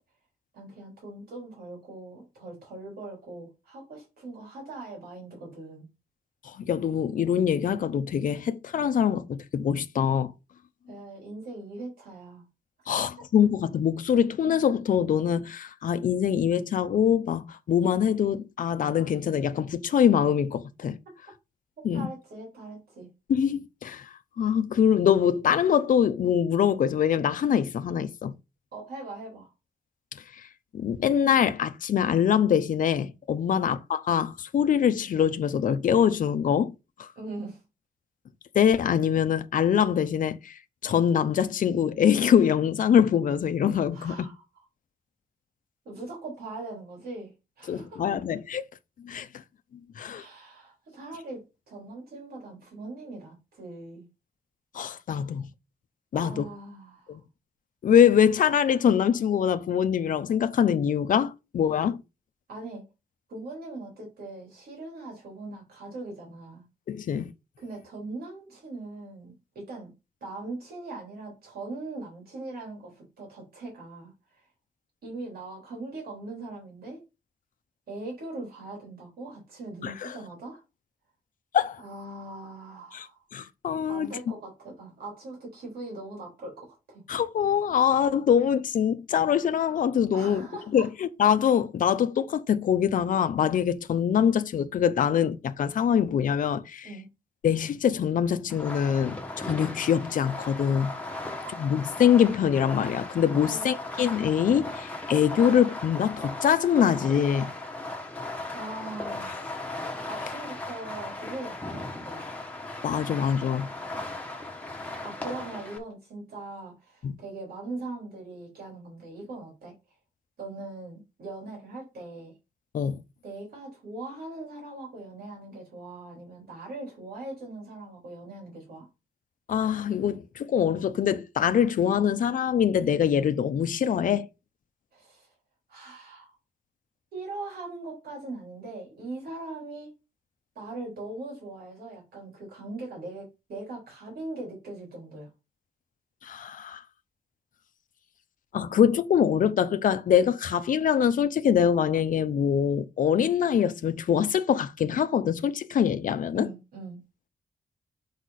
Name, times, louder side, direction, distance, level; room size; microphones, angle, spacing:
voice 1, 0.5-5.9 10.9-12.5 21.8-23.1 28.7-29.5 33.5-33.7 37.2-37.6 43.9-44.4 45.9-48.0 50.1-54.1 56.1-57.2 62.5-62.8 63.3-66.6 67.6-69.9 70.2-74.5 75.0-77.0 77.9-80.6 81.8-83.2 83.9-87.0 90.1-90.9 96.8-97.1 103.4-103.7 108.5-109.5 110.1-112.3 114.2-119.7 120.4-122.3 123.2-128.9 134.9-135.3 135.7-136.3 137.1-139.9 140.6-145.3 156.3-157.0, right 2 dB, 85° right, 3.7 m, -41 dB
voice 2, 6.5-10.3 12.9-21.0 21.8-22.1 23.3-24.1 24.4-28.3 30.7-36.7 37.0-37.1 38.5-40.5 40.8-44.3 47.7-48.6 49.0-49.3 50.0-50.2 54.7-55.5 56.1-56.4 57.1-57.2 57.8-62.0 66.9-67.3 79.8-80.1 81.5-81.8 82.9-83.1 83.3-84.1 87.1-90.4 90.7-96.9 97.4-100.9 101.6-107.5 112.8-113.7 117.0-117.1 122.7-123.0 129.5-134.3 146.2-146.8 148.5-156.5, left 8 dB, 60° left, 0.7 m, -24 dB
Fireworks, 98.5-115.8, left 2 dB, 10° left, 1.2 m, -37 dB
6.4 x 5.1 x 4.1 m
wide cardioid pair, 175°, 15 cm